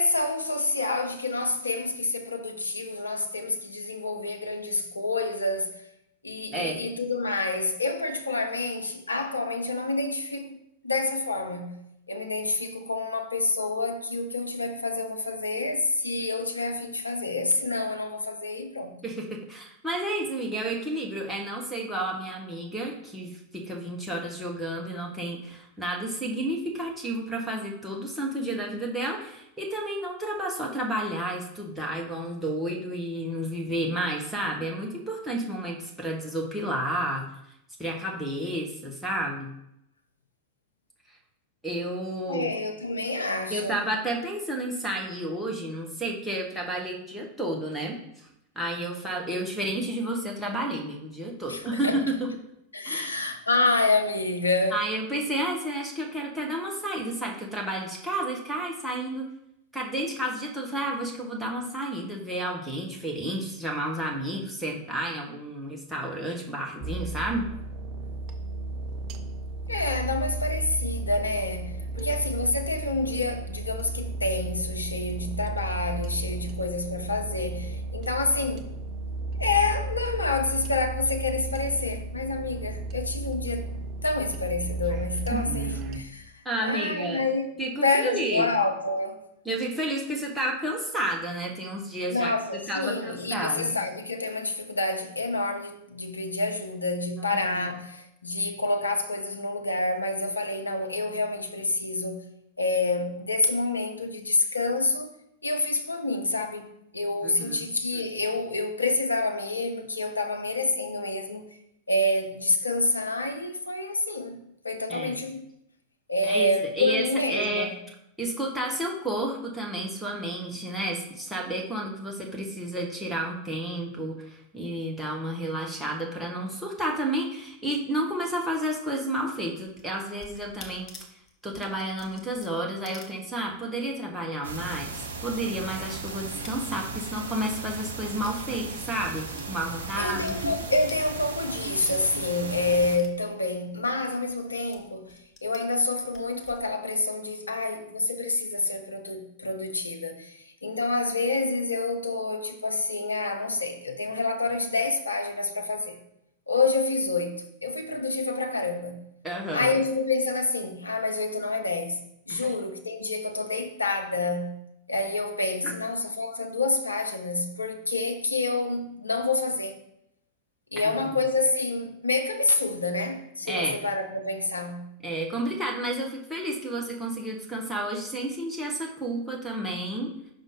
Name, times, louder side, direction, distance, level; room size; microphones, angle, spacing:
voice 1, 0.0-5.8 6.2-11.7 12.1-19.0 42.3-43.8 51.5-52.0 52.7-54.8 69.7-78.7 79.4-83.7 84.0-87.5 87.8-89.2 92.1-102.3 102.6-105.1 105.4-111.4 111.9-115.4 116.1-117.8 140.0-156.0 156.5-159.0 159.5-164.5 164.9-169.8 170.7-174.9, left 3 dB, 80° left, 0.7 m, -28 dB
voice 2, 6.5-6.8 19.0-37.2 37.8-39.5 41.6-42.5 43.5-48.3 48.5-52.3 52.8-53.1 54.7-59.3 59.7-67.5 72.0-72.1 85.3-85.4 86.4-87.2 87.6-88.5 89.4-93.8 97.3-97.7 107.2-107.7 107.9-108.0 114.9-115.2 116.2-116.5 116.8-117.7 118.2-130.9 131.4-140.5 159.2-159.8 162.3-162.5 165.6-165.7 171.0-171.2 173.5-173.8 175.0-180.1, right 1 dB, 5° right, 1.2 m, -31 dB
sound 1, 66.8-86.0, right 2 dB, 35° right, 0.7 m, -34 dB
sound 2, 129.6-133.8 134.1-134.2 134.4-135.2 135.4-138.9 139.3-141.5 141.8-144.4 144.7-145.6 145.9-146.5, left 4 dB, 25° left, 1.0 m, -49 dB
sound 3, 134.4-143.0, right 4 dB, 75° right, 0.6 m, -36 dB
5.8 x 5.2 x 3.7 m
figure-of-eight pair, 90°, 0 cm